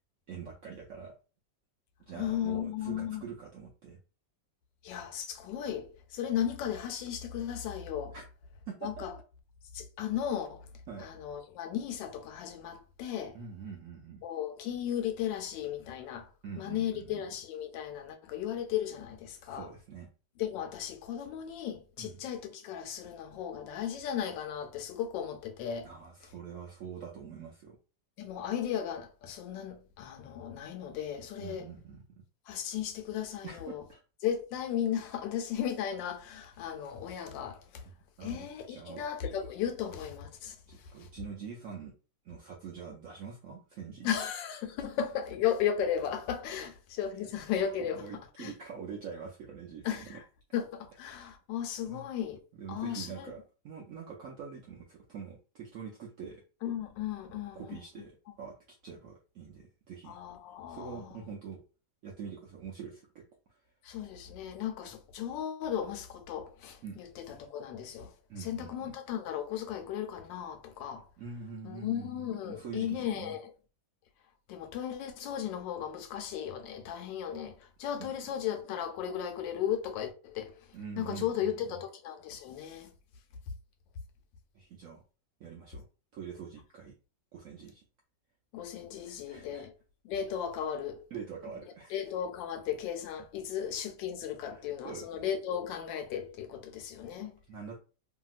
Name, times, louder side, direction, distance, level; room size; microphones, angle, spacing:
voice 1, 0.3-1.1 2.1-4.0 8.1-8.2 8.7-9.2 10.9-11.1 13.3-14.2 16.4-17.3 19.5-20.1 22.0-22.2 25.8-27.8 31.4-32.0 33.4-34.0 38.2-39.0 40.7-41.9 42.2-44.2 47.8-50.2 51.9-52.1 52.6-56.4 57.6-58.6 58.8-60.2 60.7-61.6 62.0-63.2 66.8-67.0 68.3-68.9 71.2-73.4 78.0-78.1 80.7-81.8 84.5-85.0 85.4-85.8 86.1-86.9 87.3-87.8 89.1-89.7 91.1-92.0 94.5-95.3 97.5-97.8, right 6 dB, 75° right, 0.7 m, -44 dB
voice 2, 2.1-3.2 4.8-8.1 8.8-9.1 9.7-10.6 11.0-13.4 14.2-16.3 16.6-19.7 20.4-25.9 28.2-31.7 32.5-33.8 34.2-37.8 38.2-40.6 44.0-48.0 48.4-48.5 49.8-50.2 50.5-52.4 52.7-53.3 56.6-57.8 60.1-61.3 63.8-68.1 68.4-71.0 71.6-73.5 74.5-80.5 81.0-82.9 88.5-89.7 90.0-91.1 91.9-97.3, left 9 dB, 85° left, 1.3 m, -35 dB
2.8 x 2.7 x 2.4 m
omnidirectional pair, 1.9 m